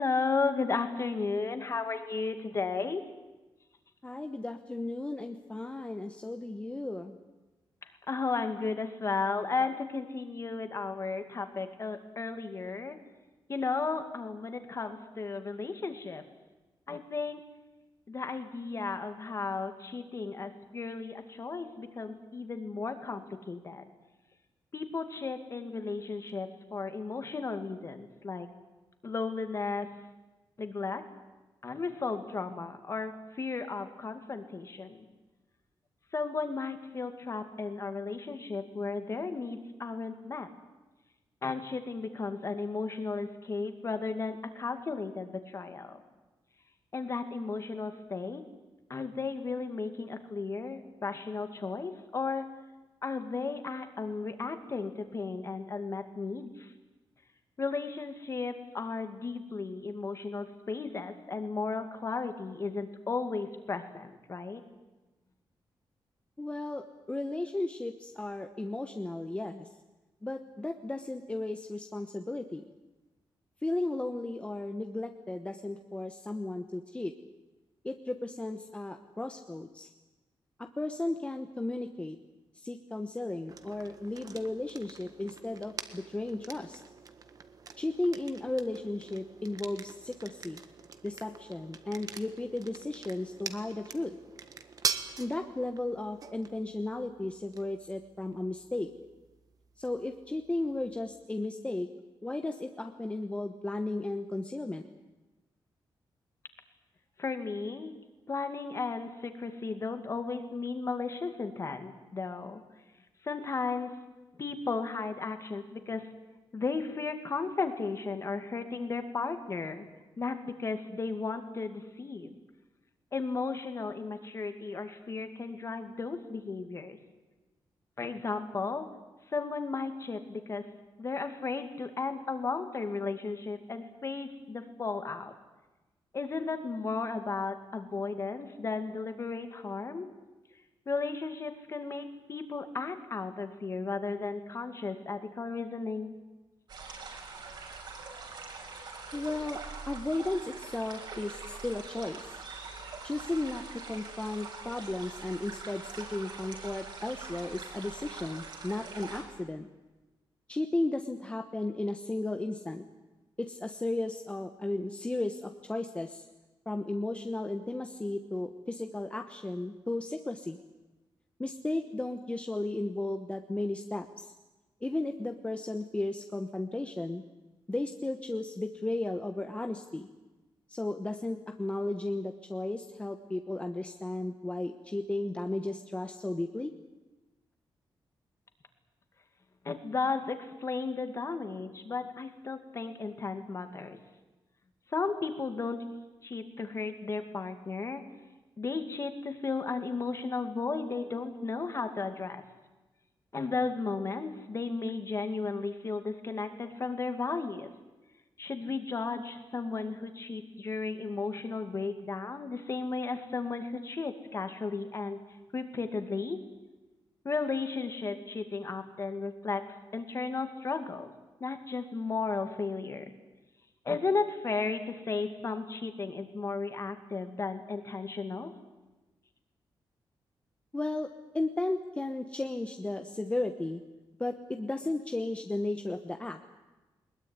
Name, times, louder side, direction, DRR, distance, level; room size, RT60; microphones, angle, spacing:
voice 1, 0.0-3.0 7.8-13.0 13.5-16.2 16.9-17.4 18.1-23.8 24.7-28.5 29.0-29.9 30.6-31.0 31.6-35.1 36.1-40.5 41.4-46.0 46.9-48.4 48.9-52.5 53.0-56.7 57.6-64.6 107.2-107.9 108.3-112.6 113.2-113.9 114.4-116.1 116.5-119.8 120.2-122.4 123.1-127.0 128.0-128.9 129.3-130.7 131.0-135.3 136.1-140.1 140.9-146.1 189.6-194.0 194.9-195.9 196.2-198.0 198.6-202.4 203.3-207.7 208.4-215.2 215.5-216.4 217.2-221.1 221.4-223.0 223.8-228.5, left 4 dB, 35° left, 7 dB, 2.3 m, -34 dB
voice 2, 4.0-7.1 66.4-69.7 70.2-72.6 73.6-77.1 77.8-79.9 80.6-82.2 82.5-86.8 87.8-90.6 91.0-94.2 95.2-98.9 99.8-101.9 102.2-104.8 149.1-149.6 149.9-152.3 153.0-159.7 160.5-162.8 163.4-166.2 166.7-170.6 171.4-174.3 174.8-177.2 177.7-180.1 180.7-186.7 230.7-231.1 231.3-233.8 234.2-236.4, left 2 dB, 15° left, 5 dB, 1.2 m, -35 dB
Popcorn Foley, 83.5-101.2, right 5 dB, 45° right, 1.5 m, -44 dB
sound 1, 146.7-159.2, right 4 dB, 60° right, 6.7 m, -44 dB
21.5 x 21.0 x 9.7 m, 1.1 s
wide cardioid pair, 160°, 9 cm